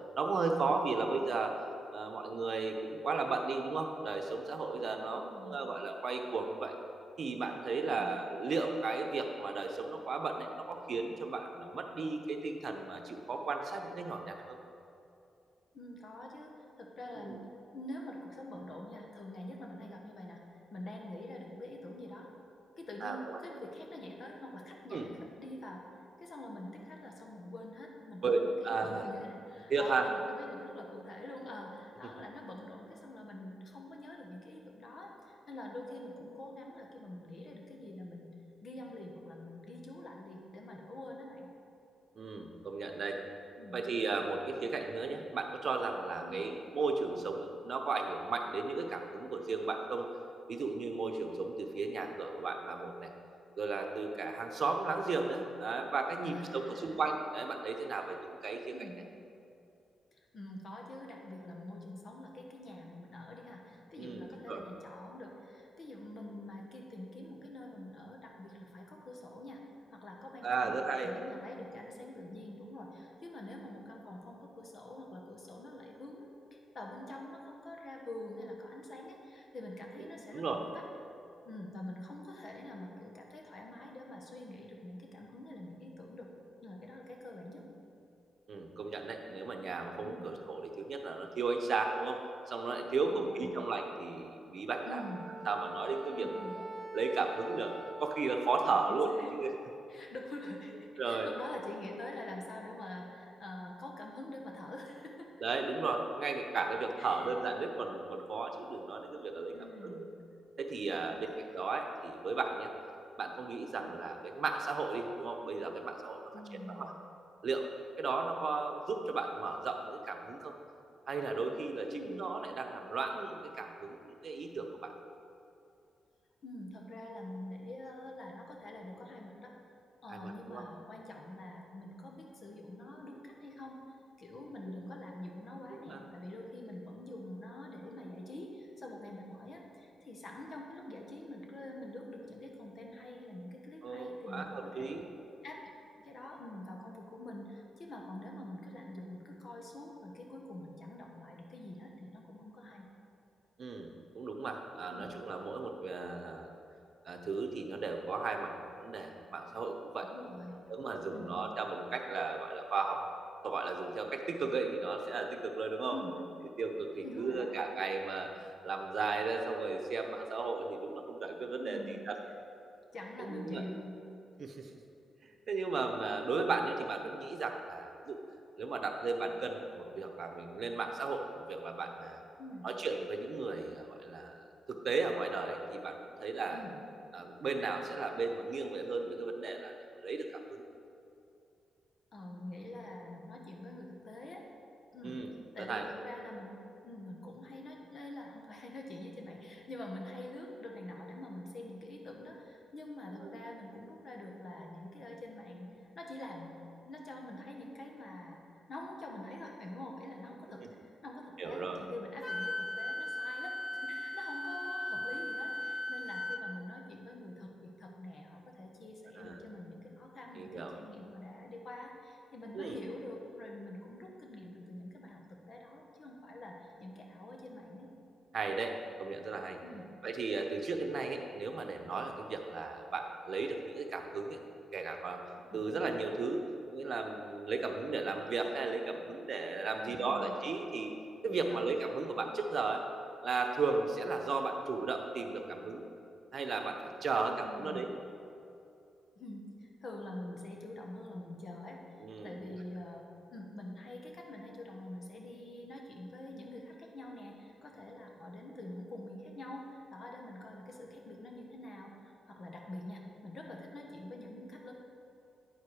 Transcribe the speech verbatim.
Nó cũng hơi khó vì là bây giờ, ờ, mọi người cũng quá là bận đi, đúng không? Đời sống xã hội bây giờ nó cũng, ơ, gọi là, quay cuồng như vậy. Thì bạn thấy là liệu cái việc mà đời sống nó quá bận ấy, nó có khiến cho bạn là mất đi cái tinh thần mà chịu khó quan sát những cái nhỏ nhặt không? Ừm, có chứ. Thực ra là nếu mà cuộc sống bận rộn nha, thường ngày nhất là mình hay gặp như vầy nè, mình đang nghĩ ra được một cái ý tưởng gì đó, cái tự À, nhiên rồi. cái việc khác nó nhảy tới, hoặc là khách nhảy, Ừm. khách đi vào, cái xong rồi mình tiếp khách là xong mình quên hết, mình hông có Vậy cái ý tưởng gì hết. à, tiếc Ờ, thì mình ha. nói ví dụ rất là cụ thể luôn, ờ, đó là nó bận rộn cái xong là mình không có nhớ được những cái ý tưởng đó. Nên là đôi khi mình cũng cố gắng là khi mà mình nghĩ ra được cái gì là mình ghi âm liền hoặc là mình ghi chú lại liền để mà đỡ quên á bạn. Ừm, công nhận đây. Vậy Ừm. thì, à, một cái khía cạnh nữa nhá, bạn có cho rằng là cái môi trường sống nó có ảnh hưởng mạnh đến những cái cảm hứng của riêng bạn không? Ví dụ như môi trường sống từ phía nhà cửa của bạn là một này, rồi là từ cả hàng xóm láng giềng nữa, đấy, và cái nhịp sống ở xung quanh, đấy, bạn thấy thế nào về những cái khía cạnh này? Ừm. Ừm, có chứ, đặc biệt là môi trường sống là cái cái nhà mà mình ở đi ha. Ví dụ là Ừm, có đúng thể là nhà rồi. trọ cũng được, ví dụ mình mà kia tìm kiếm một cái nơi mà mình ở, đặc biệt là phải có cửa sổ nha, hoặc là có ban À, rất công hay. để mà lấy được cái ánh sáng tự nhiên đúng rồi. Chứ mà nếu mà một căn phòng không có cửa sổ hoặc là cửa sổ nó lại hướng vào bên trong, nó không có ra vườn hay là có ánh sáng á, thì mình cảm thấy nó sẽ Đúng rất là bí bách. rồi. Ừm, và mình không có thể nào mà, kiểu, cảm thấy thoải mái để mà suy nghĩ được những cái cảm hứng hay là những ý tưởng được, nên là cái đó là cái cơ bản nhất. Ừm, công nhận đấy. Nếu mà nhà mà không có cửa sổ thì thứ nhất là nó thiếu ánh sáng, đúng không? Xong nó lại thiếu không khí trong lành thì bí bách lắm, Ừm. làm sao mà nói đến cái việc Ừm. lấy cảm hứng được, có khi là khó thở Chính luôn xác. ấy chứ. Đúng rồi. Lúc đó Rồi. là chỉ nghĩ tới là làm sao để mà, ờ, có cảm hứng để mà thở. Đấy, đúng rồi, ngay cả cả cái việc thở đơn giản nhất còn còn khó chứ đừng nói đến cái việc là lấy cảm hứng. Ừm. Thế thì, à, bên cạnh đó ấy, thì với bạn nhá, bạn có nghĩ rằng là cái mạng xã hội đi, đúng không? Bây giờ cái mạng xã hội nó phát triển lắm mà, Ừm. liệu cái đó nó có giúp cho bạn mở rộng những cái cảm hứng không? Hay là đôi khi là chính Ừm. nó lại đang làm loãng những cái cảm hứng, những cái ý tưởng của bạn? Ừm, thật ra là mình nghĩ á là nó có thể là đều có hai mặt đó. Hai Ờ, mặt, nhưng đúng mà không? quan trọng là mình có biết sử dụng nó đúng cách hay không? Kiểu, mình đừng có lạm dụng nó quá Đúng nè, mà. tại vì đôi khi mình vẫn dùng nó để mà giải trí sau một ngày mệt mỏi á, thì sẵn trong cái lúc giải trí mình cứ mình lướt được những cái content hay hay là những cái clip hay Ừ, thì mình quá cũng hợp có thể lý. áp dụng những cái đó, ừm, vào công việc của mình. Chứ mà còn nếu mà mình cứ lạm dụng, mình cứ coi suốt rồi cái cuối cùng mình chẳng đọng lại được cái gì hết thì nó cũng hông có hay. Ừm, cũng đúng mà. À, nói chung Ừm. là mỗi một, à, à, thứ thì nó đều có hai mặt của vấn đề, mạng xã hội cũng vậy. Đúng rồi. Nếu mà dùng Ừm. nó theo một cách là, gọi là, khoa học, tôi gọi là dùng theo cách tích cực ấy thì nó sẽ là tích cực thôi, đúng không? Ừm. Thì tiêu cực thì Đúng rồi cứ đó. cả ngày mà nằm dài ra xong rồi xem mạng xã hội thì đúng là không giải quyết vấn đề gì Ừm. thật. Chẳng Thế làm được nhưng mà gì luôn. thế nhưng mà mà đối với bạn nhá, thì bạn vẫn nghĩ rằng là ví dụ nếu mà đặt lên bàn cân một việc là mình lên mạng xã hội, một việc là bạn, à, nói Ừm. chuyện với những người, à, gọi là, thực tế ở ngoài đời ấy, thì bạn thấy là, Ừm. à, bên nào sẽ là bên mà nghiêng về hơn về cái vấn đề là để mà lấy được cảm hứng? Ờ, mình nghĩ là nói chuyện với người thực tế á. Ừm, Ừm, tại rất vì hay. thật ra là mình ừm, mình cũng hay nói ê, là hông phải hay nói chuyện với trên mạng, nhưng mà mình hay lướt đồ này nọ để mà mình xem những cái ý tưởng đó. Nhưng mà thật Ừm. ra mình cũng rút ra được là những cái ở trên mạng nó chỉ làm nó cho mình thấy những cái mà nó muốn cho mình thấy thôi, bạn hiểu hông? Ý là nó hông có thực nó hông có thực Hiểu tế, rồi. trừ khi mình áp dụng vô thực tế nó sai lắm, nó hông có hợp lý gì hết. Nên là khi mà mình nói chuyện với người thật, việc thật nè, họ có thể chia sẻ được À, cho mình những cái khó khăn, những mình cái trải hiểu. nghiệm họ đã đi qua á, thì mình mới Ừm. hiểu được, rồi mình cũng rút kinh nghiệm được từ những cái bài học thực tế đó, chứ hông phải là những cái ảo ở trên mạng á. Hay đấy, công nhận rất là hay. Ừm. Vậy thì, à, từ trước đến nay ấy, nếu mà để nói về cái việc là bạn lấy được những cái cảm hứng ấy, kể cả là Ừm. từ rất là nhiều thứ, nghĩa là, ừm, lấy cảm hứng để làm việc hay là lấy cảm hứng để làm gì đó giải trí, thì cái việc mà lấy cảm hứng của bạn trước giờ ấy, là thường sẽ là do bạn chủ động tìm được cảm hứng, hay là bạn phải chờ cái cảm hứng đó đến? Ừm. Ừm, thường là mình sẽ chủ động hơn là mình chờ ấy. Tại Ừm. vì, ờ, ừm, mình hay cái cách mình hay chủ động là mình sẽ đi nói chuyện với những người khách khác nhau nè, có thể là họ đến từ những vùng miền khác nhau, đó, để mình coi là cái sự khác biệt nó như thế nào. Hoặc là đặc biệt nha, mình rất là thích nói chuyện với những khách lớn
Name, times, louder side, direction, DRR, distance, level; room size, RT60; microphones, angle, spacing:
voice 1, 0.2-1.5 1.9-6.8 7.2-14.6 17.2-17.4 23.0-23.4 24.9-25.1 28.2-29.1 29.7-30.1 42.2-43.2 43.7-50.1 50.5-53.1 53.6-58.7 64.0-64.6 70.4-71.1 80.3-80.6 88.5-92.2 92.5-95.0 95.5-96.3 96.9-97.7 98.0-99.5 101.0-101.3 105.4-109.5 109.8-110.1 110.6-112.7 113.2-116.9 117.4-117.7 118.0-120.5 121.1-124.9 130.1-130.6 135.7-136.0 143.8-145.0 153.6-156.5 157.0-160.1 160.7-163.0 163.4-166.0 166.6-172.2 173.3-173.6 174.4-174.7 175.5-178.2 178.6-182.2 182.6-184.4 184.7-186.0 186.2-186.6 187.1-189.7 190.0-190.6 195.0-195.3 195.6-195.8 203.2-203.3 210.6-210.7 211.4-211.8 219.2-219.4 220.4-220.7 222.5-222.8 228.3-229.6 230.0-234.4 234.7-235.2 235.5-236.4 236.7-241.0 241.2-242.8 243.2-245.9 246.3-247.9 252.0-252.4, right 4 dB, 60° right, 4 dB, 0.7 m, -35 dB
voice 2, 5.1-5.7 7.8-8.2 15.7-17.4 17.7-22.3 22.8-25.8 26.2-38.3 38.6-41.5 43.6-43.9 46.2-46.5 56.2-57.0 57.9-58.2 58.7-59.1 60.1-69.6 69.9-70.7 71.0-80.8 81.4-86.3 86.6-87.6 90.0-90.4 92.7-93.6 94.8-95.3 95.5-95.8 96.1-96.6 98.9-99.3 99.9-105.3 107.0-107.3 109.5-110.2 111.1-111.4 113.8-113.9 116.3-117.0 121.9-122.2 126.4-129.6 130.0-133.8 134.2-145.0 145.4-145.6 146.0-152.9 154.9-155.2 160.1-160.6 161.1-161.4 165.9-166.2 167.0-167.6 170.6-170.7 171.6-172.0 172.9-174.0 182.4-182.7 186.5-186.8 192.1-194.4 194.9-195.2 195.5-196.5 196.8-206.6 206.8-227.9 229.6-229.9 235.5-235.7 239.8-240.4 241.5-241.7 247.2-247.9 249.2-264.7, left 1 dB, 55° left, 1 dB, 1.2 m, -46 dB
Wind instrument woodwind instrument, 94.7-99.1, right 3 dB, 30° right, 0.4 m, -45 dB
Wind instrument woodwind instrument 2, 212.2-216.4, left 1 dB, 30° left, 0.5 m, -38 dB
9.2 x 4.6 x 4.8 m, 2.6 s
cardioid pair, 80°, 0 cm